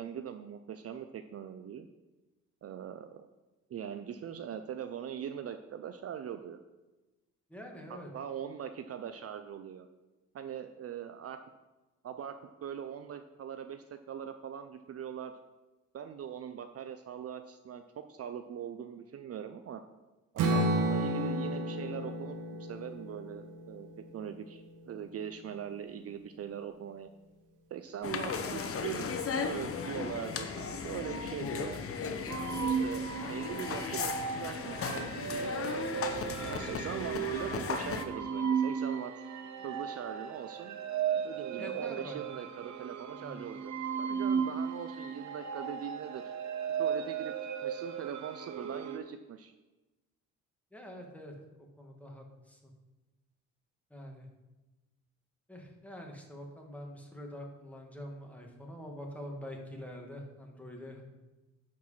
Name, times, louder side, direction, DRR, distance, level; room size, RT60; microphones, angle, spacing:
voice 1, 0.0-1.9 2.6-3.2 3.7-6.6 8.1-9.9 10.3-11.4 12.0-15.3 15.9-19.8 20.5-23.9 24.1-27.1 27.7-31.8 32.6-39.1 39.6-40.8 41.1-43.7 44.0-46.2 46.8-49.5, right 8 dB, 50° right, 8 dB, 0.6 m, -41 dB
voice 2, 7.5-8.1 41.6-42.2 43.2-43.4 50.7-52.7 53.9-54.3 55.5-61.0, equal, 5° left, 0 dB, 1.9 m, -45 dB
Strum, 20.4-24.6, right 1 dB, 90° right, 1.4 m, -32 dB
sound 1, 28.0-38.0, left 5 dB, 50° left, 1.0 m, -36 dB
sound 2, 32.3-49.0, right 7 dB, 65° right, 0.9 m, -36 dB
10.5 x 4.7 x 5.7 m, 1.1 s
cardioid pair, 90°, 30 cm